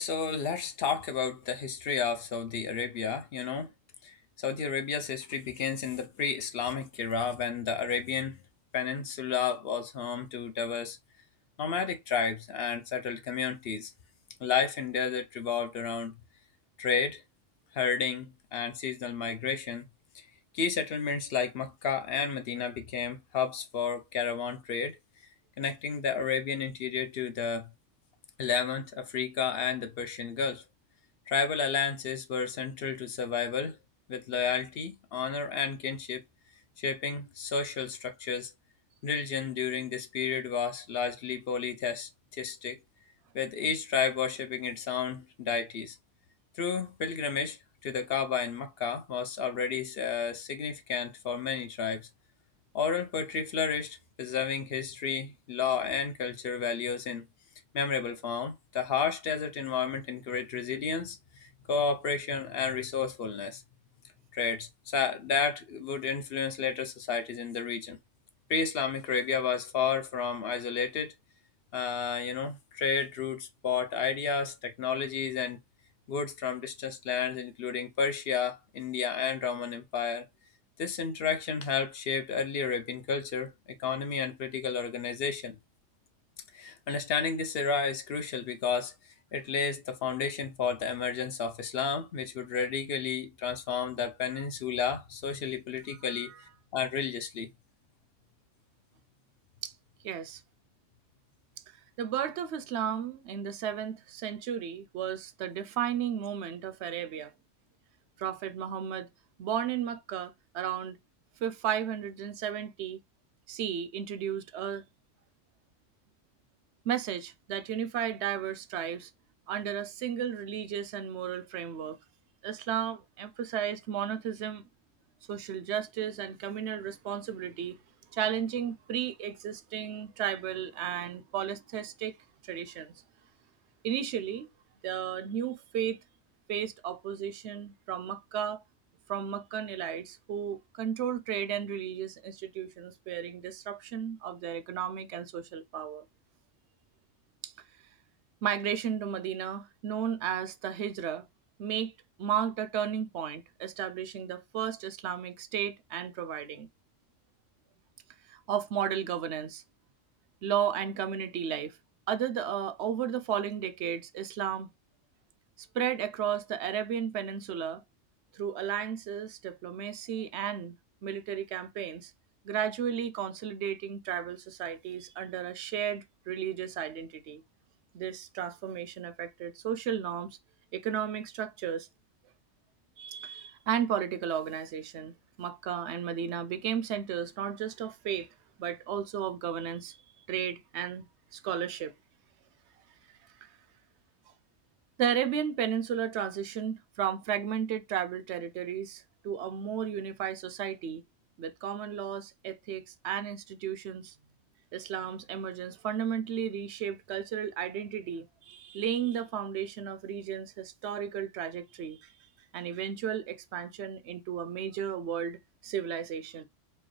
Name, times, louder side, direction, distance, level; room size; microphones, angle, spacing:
voice 1, 0.0-3.7 4.0-8.4 8.7-11.0 11.6-13.9 14.4-16.1 16.8-17.2 17.7-19.9 20.5-25.0 25.6-27.6 28.4-30.6 31.3-33.8 34.1-36.2 36.8-38.5 39.0-42.8 43.3-46.0 46.6-52.1 52.7-57.2 57.7-63.6 64.3-68.0 68.5-71.1 71.7-75.6 76.1-80.3 80.8-83.5 83.8-85.6 86.5-88.9 89.3-96.3 96.7-97.5, left 6 dB, 55° left, 0.8 m, -31 dB
voice 2, 96.1-96.4 99.6-99.7 100.0-100.4 102.0-107.3 108.2-109.1 109.4-111.0 111.4-113.0 113.5-114.8 116.8-119.1 119.5-122.0 122.4-124.6 125.3-127.8 128.1-132.1 132.4-132.9 133.8-134.5 134.8-136.0 136.5-138.6 139.1-146.1 147.4-147.5 148.4-151.2 151.6-151.9 152.2-156.7 158.3-159.6 160.4-161.8 162.1-164.7 165.6-167.8 168.3-172.1 172.4-177.4 177.9-180.4 180.7-181.9 183.0-188.3 188.6-190.0 190.3-191.9 193.4-193.5 195.0-201.0 201.4-204.1 204.7-212.1 212.5-216.4, right 9 dB, 70° right, 0.8 m, -34 dB
4.6 x 2.3 x 3.1 m
omnidirectional pair, 1.3 m